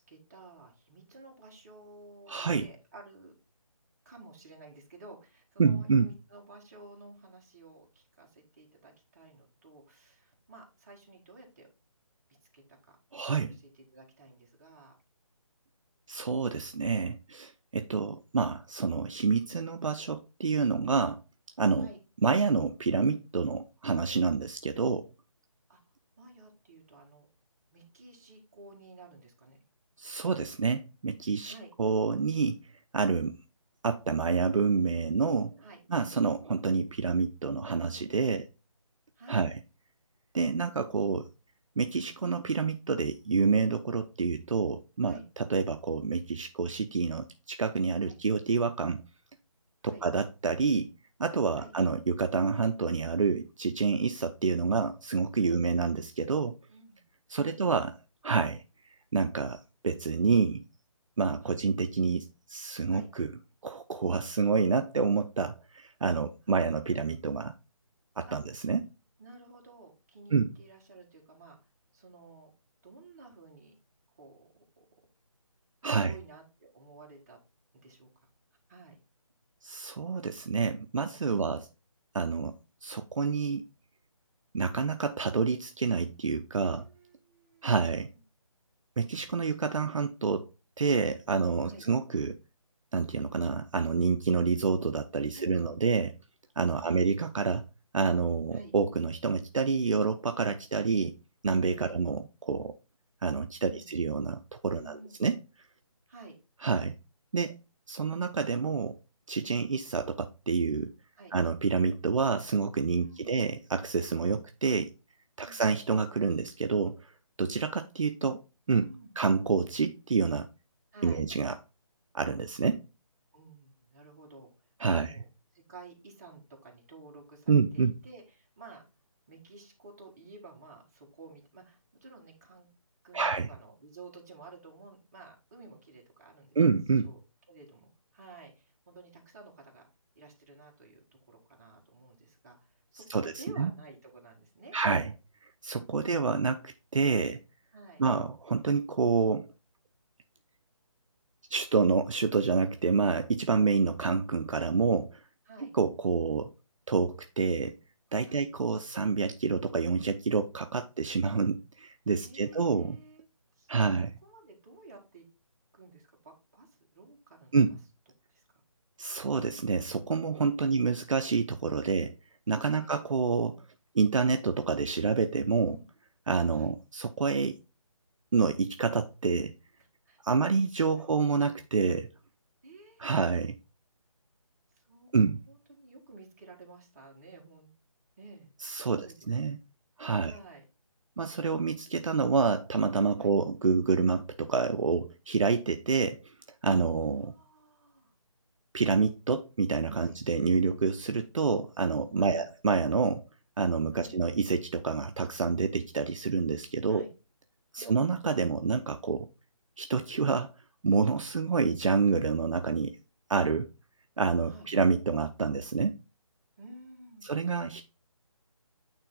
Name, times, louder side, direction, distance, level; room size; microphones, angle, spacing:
voice 1, 0.0-3.3 4.0-11.7 12.5-13.2 13.5-15.0 21.8-22.0 25.7-25.8 26.2-27.3 27.7-29.6 31.4-31.7 35.6-35.8 39.2-39.4 45.0-45.2 48.0-48.2 49.8-50.0 51.5-51.7 54.2-54.3 55.4-55.6 56.7-57.0 57.3-57.7 62.9-63.1 66.5-67.3 68.3-68.4 69.2-71.6 71.9-72.5 72.8-73.7 74.2-74.8 75.9-77.4 77.7-78.1 78.7-79.0 81.3-81.5 86.7-87.7 88.1-88.2 91.6-91.9 95.4-95.8 96.7-97.1 98.5-98.7 101.7-102.0 103.6-104.0 104.7-105.2 106.1-106.4 111.2-111.3 112.9-113.4 115.4-115.7 118.7-119.1 120.9-121.2 123.3-124.5 125.0-128.8 129.3-132.7 133.0-136.6 137.0-137.2 137.5-139.9 140.1-144.7 147.7-148.0 155.5-155.7 158.2-158.5 162.2-163.3 163.6-165.2 165.7-167.8 168.3-168.4 170.6-170.8 172.6-173.0 175.7-175.8 176.5-176.7 179.8-180.4 181.0-181.1 182.6-183.2 184.7-187.7 188.2-188.5 188.9-189.2 190.2-190.6 193.2-193.3 197.0-198.1 200.0-200.2 202.2-202.4 203.9-204.2 206.8-207.1 207.7-208.0 214.4-214.7 216.6-217.3, right 3 dB, 30° right, 1.5 m, -52 dB
voice 2, 2.3-2.7 5.6-6.1 13.1-13.6 16.1-21.2 21.6-21.9 22.2-25.1 30.0-31.5 31.8-32.6 32.9-33.3 33.8-35.5 35.9-38.4 39.3-39.5 40.3-41.3 41.8-45.1 45.5-49.0 49.8-50.9 51.2-56.6 57.3-58.0 58.2-58.6 59.1-60.7 61.2-63.3 63.6-67.5 68.2-68.9 70.3-70.5 75.8-76.1 79.6-81.6 82.1-82.5 82.8-83.6 84.5-86.9 87.6-88.1 89.0-90.5 90.8-92.4 92.9-96.1 96.6-97.6 97.9-101.1 101.4-102.7 103.2-105.4 106.6-107.0 107.3-107.6 107.9-109.0 109.3-110.9 111.3-114.9 115.4-117.0 117.4-118.4 118.7-118.8 119.2-120.5 121.0-121.6 122.1-122.8 124.8-125.2 127.5-127.9 133.1-133.5 136.6-137.1 143.1-143.2 143.6-143.7 144.7-145.1 145.6-147.4 148.0-149.5 151.5-155.2 155.7-156.5 156.9-157.7 158.1-163.0 163.7-164.1 167.5-167.7 169.0-172.1 172.5-173.6 173.9-175.8 176.3-177.6 178.3-179.5 180.2-182.1 183.0-183.6 185.1-185.4 188.6-189.6 190.0-190.3 191.2-196.3 196.6-197.3 198.7-203.2 203.6-207.0 207.7-209.3 209.8-210.5 210.8-213.0 213.3-213.7 214.2-216.0 217.2-217.8, right 5 dB, 60° right, 0.6 m, -28 dB
9.0 x 3.4 x 3.8 m
figure-of-eight pair, 165°, 18 cm